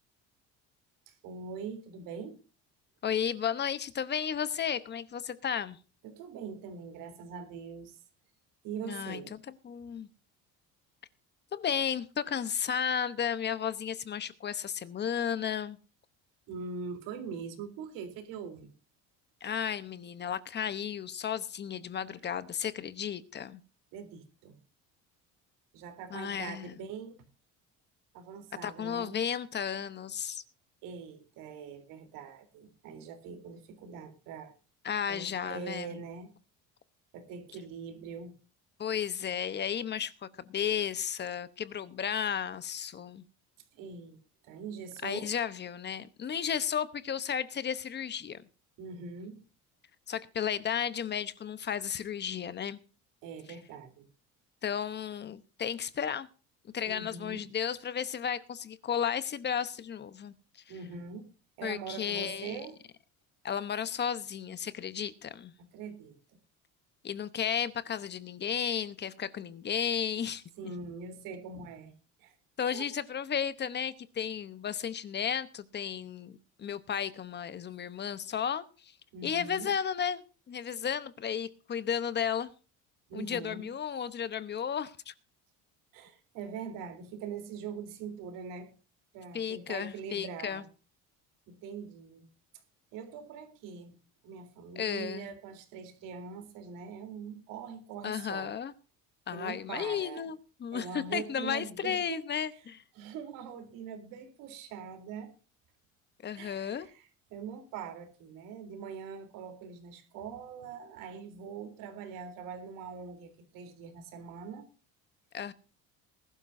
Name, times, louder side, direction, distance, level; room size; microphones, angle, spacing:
voice 1, 1.1-2.4 6.0-8.0 8.6-9.4 16.5-18.7 23.9-24.6 25.7-27.2 28.1-29.2 30.8-34.5 35.1-36.3 37.1-38.3 43.7-44.2 44.4-45.3 48.8-49.4 53.2-54.1 56.9-57.4 60.7-61.3 61.6-62.8 65.6-66.1 70.6-72.3 72.7-72.9 79.1-79.7 83.1-83.7 85.9-88.7 89.1-90.7 91.5-92.3 92.9-94.0 94.2-98.5 99.3-100.3 100.7-102.2 102.9-105.3 106.4-114.7, right 6 dB, 85° right, 3.6 m, -43 dB
voice 2, 3.0-5.8 8.8-9.2 9.6-10.1 11.5-15.8 19.4-23.6 26.1-26.7 28.6-30.4 34.8-36.0 38.8-43.2 45.0-48.4 50.1-52.8 54.6-56.3 56.7-60.3 61.6-62.6 63.4-65.5 67.0-70.7 72.6-78.9 79.2-80.2 80.5-82.5 83.1-85.1 89.3-90.6 94.7-95.3 98.0-98.7 99.3-102.8 106.2-106.9 115.3-115.5, left 8 dB, 35° left, 1.0 m, -33 dB
19.5 x 12.5 x 2.7 m
cardioid pair, 135°, 32 cm